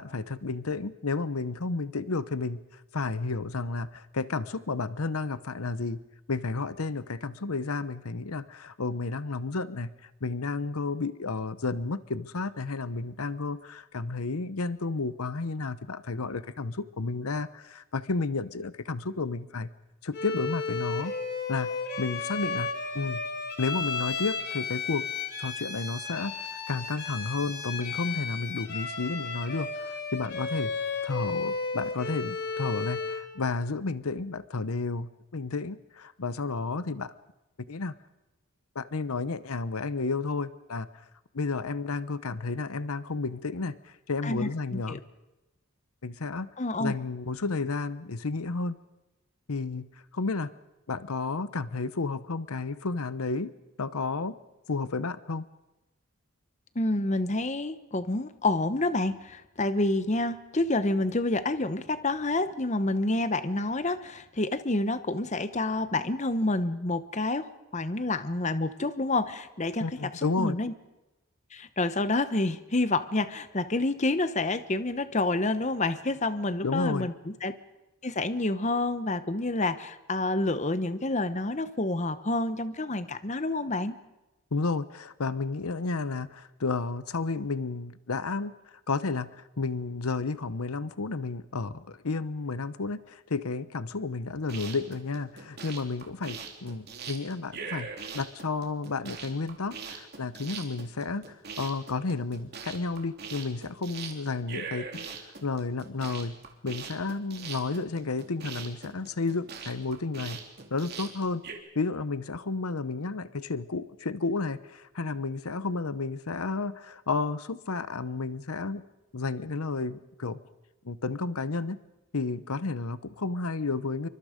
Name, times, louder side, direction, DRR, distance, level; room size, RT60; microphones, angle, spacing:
voice 1, 0.0-6.0 6.3-19.7 20.0-21.1 21.5-21.7 22.0-22.7 22.9-23.2 23.6-25.1 25.4-30.7 31.0-37.1 37.7-37.9 38.7-40.9 41.3-45.0 46.0-46.5 46.8-48.8 49.5-49.9 50.1-50.5 50.9-53.5 53.8-54.3 54.7-55.4 69.8-70.6 76.6-77.1 84.5-106.3 106.6-110.4 110.7-111.4 111.7-118.8 119.1-120.4 120.8-121.8 122.1-124.1, left 3 dB, 85° left, 15 dB, 0.9 m, -32 dB
Bowed string instrument, 20.1-33.3, left 4 dB, 50° left, 3.3 m, -33 dB
voice 2, 44.2-45.0 46.6-46.9 56.7-70.7 71.5-77.5 78.0-83.9, left 2 dB, 30° left, 12 dB, 1.0 m, -28 dB
sound 1, 94.4-111.5, right 5 dB, 50° right, 3.0 m, -41 dB
27.0 x 24.0 x 5.1 m, 1.0 s
head